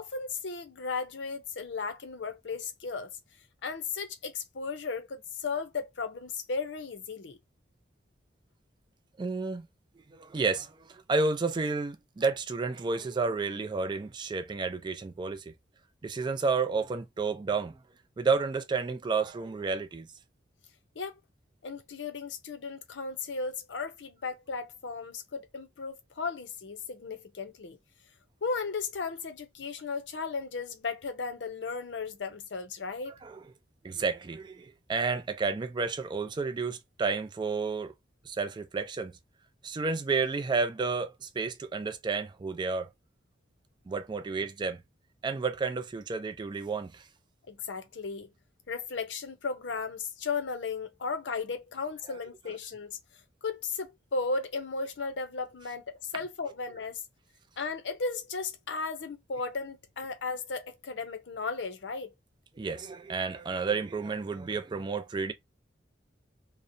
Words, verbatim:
often say graduates lack in workplace skills, and such exposure could solve that problems very easily. Mm, yes, I also feel that student voices are rarely heard in shaping education policy. Decisions are often top down without understanding classroom realities. Yep, including student councils or feedback platforms could improve policies significantly. Who understands educational challenges better than the learners themselves, right? Exactly. And academic pressure also reduced time for self reflections. Students barely have the space to understand who they are, what motivates them, and what kind of future they truly want. Exactly. Reflection programs, journaling, or guided counseling sessions could support emotional development, self awareness, and it is just as important uh, as the academic knowledge, right? Yes, and another improvement would be a promote reading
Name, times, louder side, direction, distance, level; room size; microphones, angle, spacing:
voice 1, 0.0-3.1 3.6-7.4 20.9-21.2 21.6-27.8 28.4-33.2 47.5-48.3 48.7-53.0 53.4-57.0 57.6-62.1, left 4 dB, 80° left, 0.6 m, -35 dB
voice 2, 9.2-9.7 10.1-10.7 11.1-15.5 16.0-17.8 18.2-20.1 33.2-33.4 33.8-37.9 38.3-39.1 39.6-42.9 43.9-44.8 45.2-47.0 62.6-65.3, right 4 dB, 25° right, 0.3 m, -31 dB
2.8 x 2.1 x 2.5 m
head